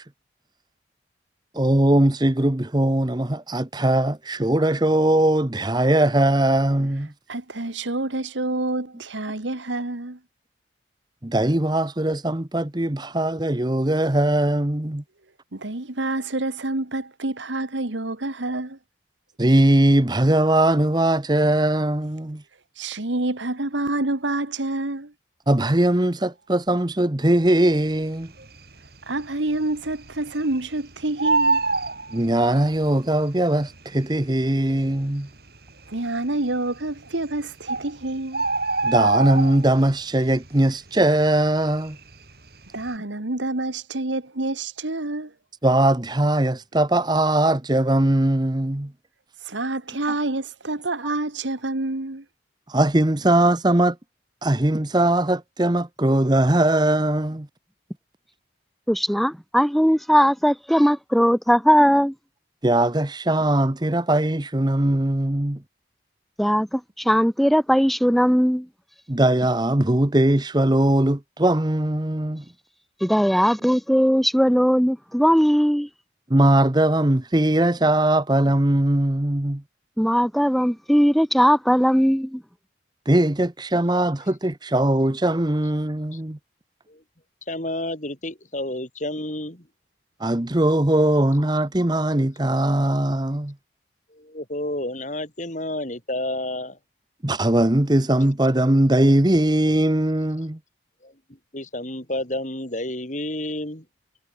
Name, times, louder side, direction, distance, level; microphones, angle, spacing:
voice 1, 1.5-7.1 11.2-15.0 19.4-22.4 25.5-28.3 32.1-35.3 38.8-42.0 45.6-48.9 52.7-54.0 54.4-57.5 62.6-65.6 69.1-72.4 76.3-79.6 83.1-86.4 90.2-93.5 97.2-100.6, right 1 dB, 20° right, 1.0 m, -20 dB
voice 2, 7.3-10.2 15.5-18.8 22.8-25.1 29.1-31.6 35.9-38.4 42.7-45.3 49.4-52.2, right 2 dB, 80° right, 1.9 m, -27 dB
Bird, 28.3-28.9 29.2-29.3 29.5-30.7 31.0-32.8 33.7-33.8 34.4-34.5 34.7-34.8 35.5-35.9 36.9-37.0 37.3-37.4 37.7-40.0 40.3-40.6 40.9-42.3 42.6-42.9, right 3 dB, 55° right, 4.6 m, -24 dB
voice 3, 58.9-62.1 66.4-68.7 73.0-75.9 80.0-82.4, equal, ahead, 1.5 m, -19 dB
voice 4, 87.5-89.7 94.1-96.8 101.0-103.9, left 1 dB, 40° left, 4.1 m, -30 dB
head